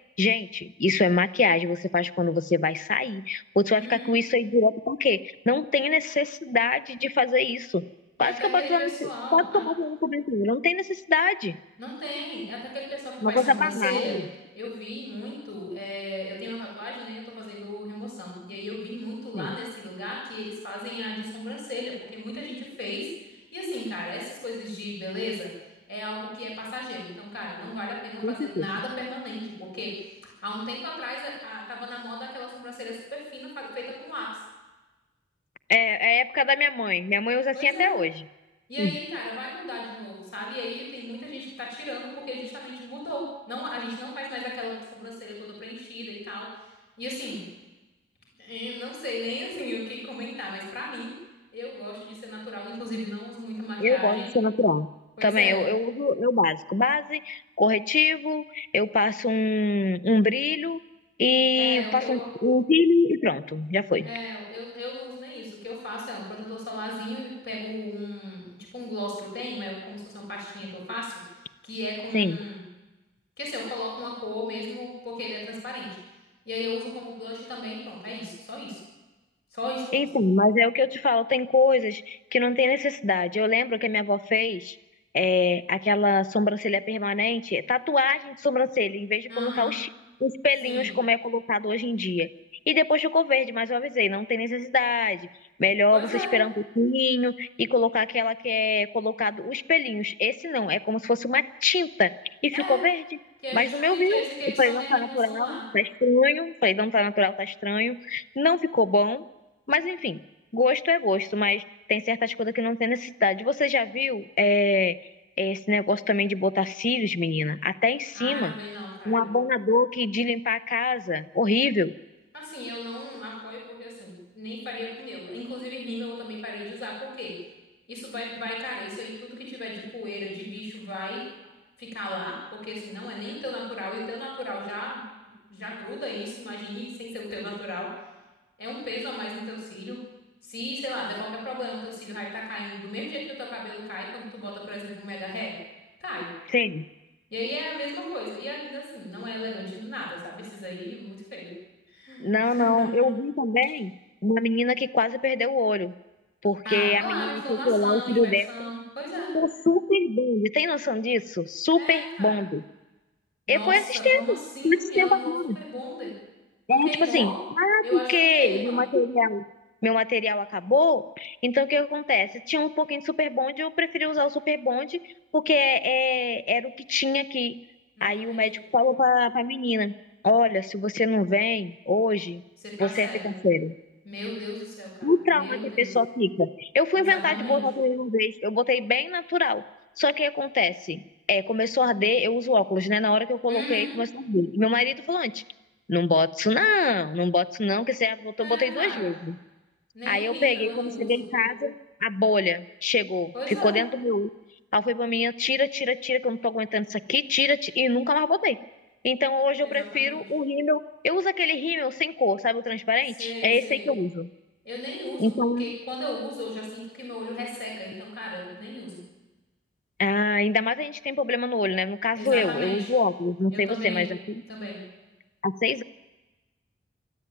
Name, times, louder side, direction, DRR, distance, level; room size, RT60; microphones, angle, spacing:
voice 1, 0.2-7.8 8.2-11.6 13.2-14.2 19.3-19.6 28.2-28.7 35.7-38.1 38.8-38.9 53.8-54.9 55.2-60.8 61.2-64.1 72.1-72.4 79.9-84.8 85.1-89.9 90.2-92.3 92.7-95.2 95.6-102.1 102.4-103.0 103.5-104.2 104.6-109.2 109.7-110.2 110.5-111.6 111.9-114.9 115.4-118.5 119.1-121.9 146.5-146.9 152.2-153.9 154.2-155.9 156.4-158.5 159.3-162.6 163.5-164.4 164.6-165.6 166.7-169.4 169.8-175.0 175.3-177.5 178.0-179.9 180.2-182.4 182.8-183.7 185.0-189.6 190.0-191.0 191.3-195.4 195.9-199.4 200.1-201.7 202.0-204.3 204.7-208.6 209.0-214.3 215.2-215.6 220.0-224.4 225.4-225.8, left 4 dB, 45° left, 16 dB, 0.6 m, -24 dB
voice 2, 3.7-4.1 8.2-9.6 11.8-14.2 14.5-25.5 25.9-29.9 30.4-34.3 37.5-38.0 38.7-46.7 47.0-47.4 48.4-51.1 51.5-54.3 55.2-56.1 61.5-62.3 64.0-71.1 71.6-72.6 73.4-76.0 76.5-78.8 79.5-80.0 89.3-89.7 90.6-90.9 95.9-96.3 102.5-102.8 103.4-105.6 118.1-119.3 122.3-127.3 127.9-131.2 131.8-135.0 135.5-137.9 138.6-140.0 140.5-145.5 146.0-146.3 147.3-151.5 151.9-153.1 156.6-159.3 161.7-162.5 163.5-166.1 166.7-167.3 167.8-168.8 178.0-178.6 182.6-183.3 184.0-185.9 187.0-187.6 193.5-193.9 198.4-199.1 199.9-201.4 203.3-203.7 209.6-210.2 213.2-214.0 214.6-218.9 222.1-222.9 223.5-224.1 224.5-224.8, left 1 dB, 65° left, -2 dB, 7.3 m, -35 dB
24.0 x 14.0 x 9.2 m, 1.1 s
head